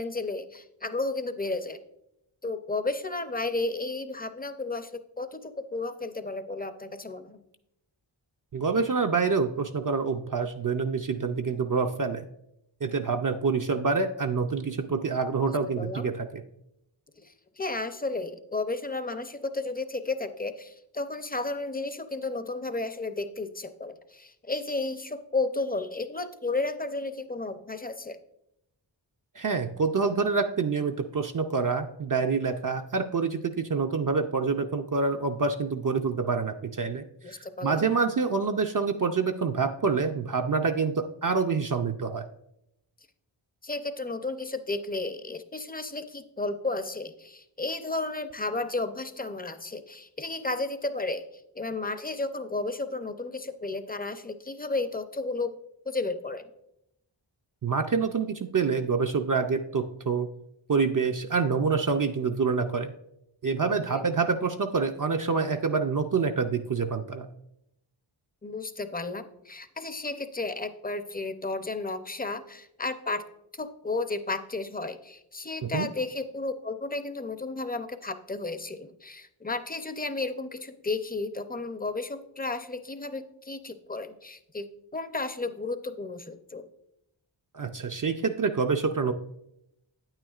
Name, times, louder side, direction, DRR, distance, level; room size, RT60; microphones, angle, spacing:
voice 1, 0.0-1.8 2.4-4.9 5.2-7.4 15.5-16.0 17.2-28.2 37.2-37.9 43.6-55.5 55.9-56.5 63.9-64.0 68.4-73.2 73.5-86.7, left 3 dB, 20° left, 10 dB, 0.5 m, -33 dB
voice 2, 8.5-12.2 12.8-16.4 29.3-42.2 57.6-60.3 60.7-62.9 63.4-67.3 75.6-75.9 87.5-89.1, right 5 dB, 45° right, 5 dB, 0.4 m, -27 dB
9.0 x 8.8 x 2.4 m, 0.82 s
wide cardioid pair, 60°, 48 cm